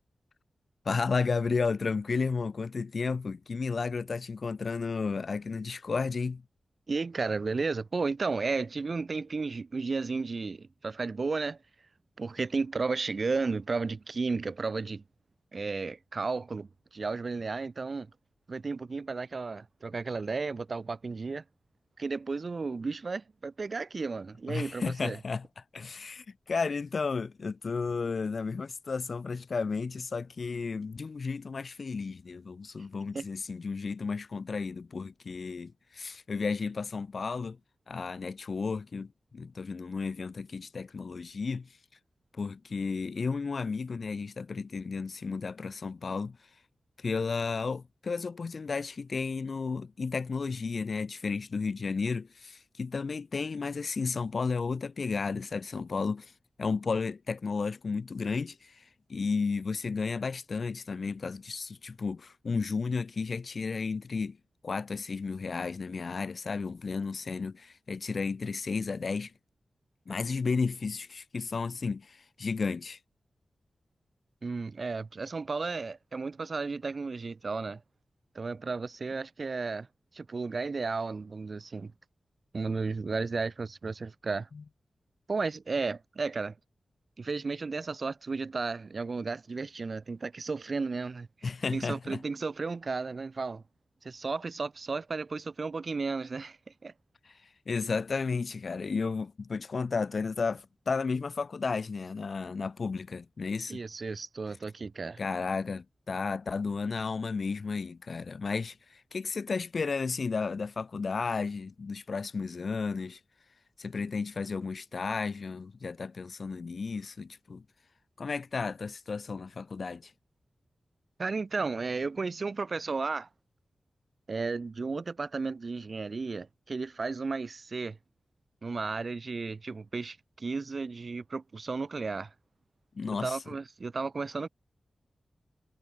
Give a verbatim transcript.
Fala, Gabriel, tranquilo, irmão? Quanto tempo? Que milagre eu estar te encontrando aqui no Discord, hein? E aí, cara, beleza? Pô, então, é, eu tive um tempinho, uns diazinho de, pra ficar de boa, né? Porque tem prova chegando, prova de química, prova de é, cálculo, de álgebra linear, então vai ter um pouquinho pra dar aquela, trocar aquela ideia, botar o papo em dia, porque depois o bicho vai, vai pegar aqui, mano. E aí, pra você? Cara, então, eu tô na mesma situação praticamente, só que de um jeito mais feliz, né? Vamos, vamos dizer assim, de um jeito mais contraído, porque eu viajei para São Paulo, a Network, eu tô vindo num evento aqui de tecnologia. Porque eu e um amigo, né, a gente está pretendendo se mudar para São Paulo pela, pelas oportunidades que tem no, em tecnologia, né, diferente do Rio de Janeiro, que também tem, mas assim, São Paulo é outra pegada, sabe? São Paulo é um polo tecnológico muito grande e você ganha bastante também por causa disso. Tipo, um júnior aqui já tira entre quatro a seis mil reais na minha área, sabe? Um pleno, um sênior já tira entre seis a dez, mais os benefícios que são, assim, gigantes. Hum, é, é, São Paulo é, é muito passada de tecnologia e tal, né? Então é pra você, acho que é, tipo, o lugar ideal, vamos dizer assim, um dos lugares ideais pra você, pra você ficar. Pô, mas é, é, cara. Infelizmente não tem essa sorte sua de estar em algum lugar se divertindo, né? Tem que estar aqui sofrendo mesmo, né? Tem que sofrer, tem que sofrer um cara, né? Falam. Você sofre, sofre, sofre para depois sofrer um pouquinho menos, né? Exatamente, cara. E eu vou te contar, tu ainda tá, tá na mesma faculdade, né? Na, na pública, não é isso? Isso, isso, tô, tô aqui, cara. Caraca, tá, tá doando a alma mesmo aí, cara. Mas o que que você tá esperando, assim, da, da faculdade, dos próximos anos? Você pretende fazer algum estágio? Já tá pensando nisso? Tipo, como é que tá a tua situação na faculdade? Cara, então, é, eu conheci um professor lá, é, de um outro departamento de engenharia, que ele faz uma I C numa área de, tipo, pesquisa de propulsão nuclear. Eu tava, Nossa. convers- eu tava conversando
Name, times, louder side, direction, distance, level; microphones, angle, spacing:
voice 1, 0.9-6.4 24.5-37.6 37.9-41.8 42.3-46.4 47.0-56.3 56.6-64.4 64.6-69.3 70.1-73.0 84.5-84.6 91.4-92.2 97.2-103.8 105.2-113.2 113.8-117.6 118.2-120.1 133.0-133.4, left 4 dB, 50° left, 5.3 m, -33 dB
voice 2, 6.9-11.6 12.2-15.0 15.5-18.1 18.5-21.4 22.0-25.2 33.1-33.2 74.4-77.8 78.3-79.9 80.1-81.9 82.5-84.5 85.3-86.5 87.2-93.6 94.0-96.6 96.8-96.9 103.7-105.2 121.2-123.3 124.3-128.0 128.6-132.3 133.2-134.5, right 4 dB, 40° right, 3.7 m, -33 dB
wide cardioid pair, 165°, 0 cm